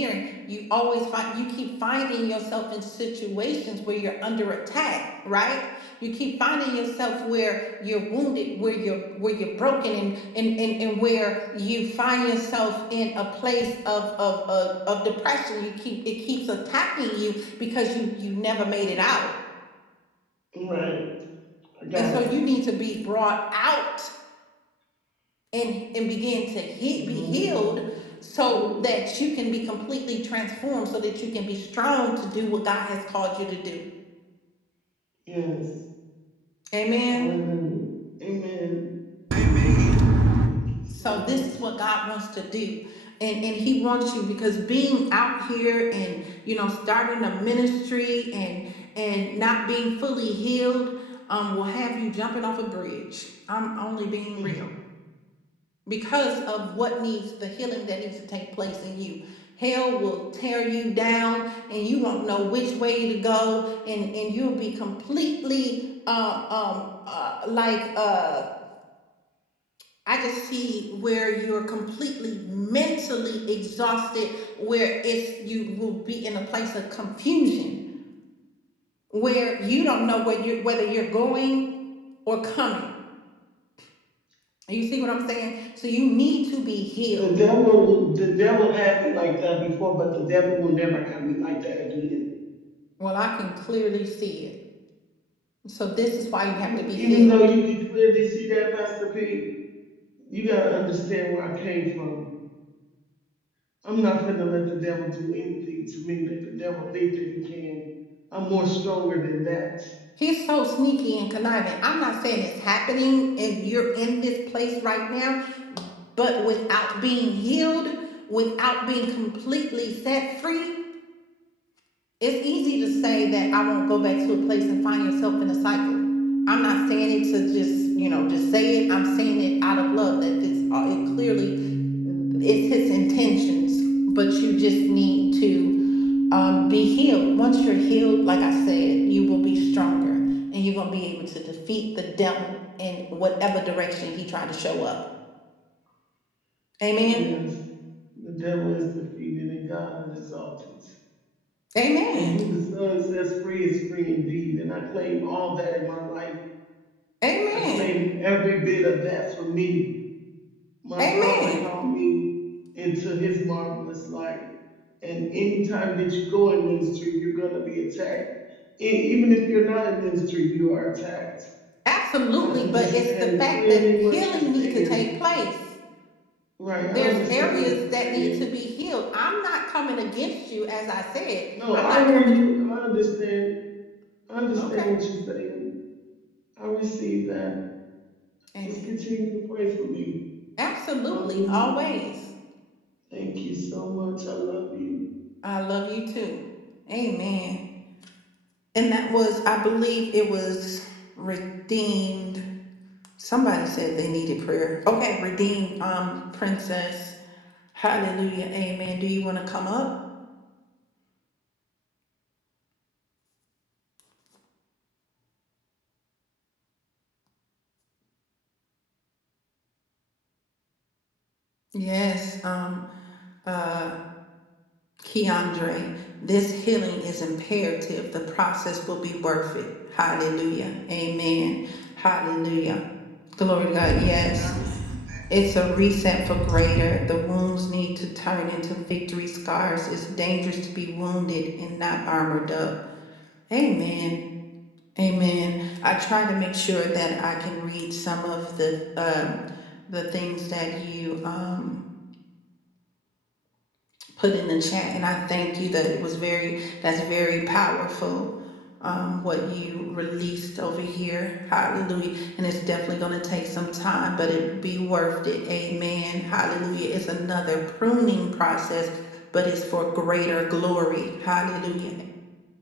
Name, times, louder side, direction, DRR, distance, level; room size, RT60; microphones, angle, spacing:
voice 1, 0.0-19.3 21.9-24.1 25.5-33.9 36.7-37.3 41.0-54.7 55.9-65.8 66.1-68.5 70.1-77.8 79.1-81.7 82.3-82.9 84.7-87.3 93.0-94.5 95.6-97.4 110.2-115.9 116.2-120.7 122.2-126.0 126.5-131.7 132.0-133.8 134.2-140.2 140.5-145.0 146.8-147.3 151.7-152.4 157.2-157.9 161.0-161.7 171.9-173.8 174.1-175.6 176.9-181.5 181.7-182.4 184.6-184.9 188.5-188.9 190.6-192.3 195.4-196.4 196.9-197.6 198.7-201.4 201.7-202.5 203.2-207.1 207.7-209.9 221.7-222.8 223.4-224.0 225.0-232.8 233.4-234.8 235.3-242.7 243.5-244.2 245.0-251.8 254.2-258.5 258.8-272.0, left 1 dB, 20° left, 3 dB, 0.3 m, -25 dB
voice 2, 20.5-21.0 21.7-22.2 27.1-27.6 28.5-28.7 35.3-35.7 37.1-37.9 38.2-38.9 41.0-41.4 54.4-54.5 87.1-92.3 96.6-99.4 100.2-102.3 103.8-107.8 108.3-109.9 147.0-147.5 148.2-150.7 152.1-156.3 157.7-159.9 160.8-162.2 162.7-164.4 165.0-168.2 168.8-171.3 172.4-175.0 176.6-177.7 178.0-178.4 181.5-183.5 184.3-185.7 186.6-187.5 188.6-190.2 191.1-191.7 193.1-195.0, equal, 5° right, -4 dB, 0.8 m, -24 dB
voice 3, 39.3-40.5 233.8-235.3 236.2-236.9, right 2 dB, 80° right, 5 dB, 0.4 m, -21 dB
sound 1, 122.5-140.3, right 2 dB, 45° left, 0.8 m, -22 dB
6.7 x 2.6 x 2.3 m, 1.3 s
head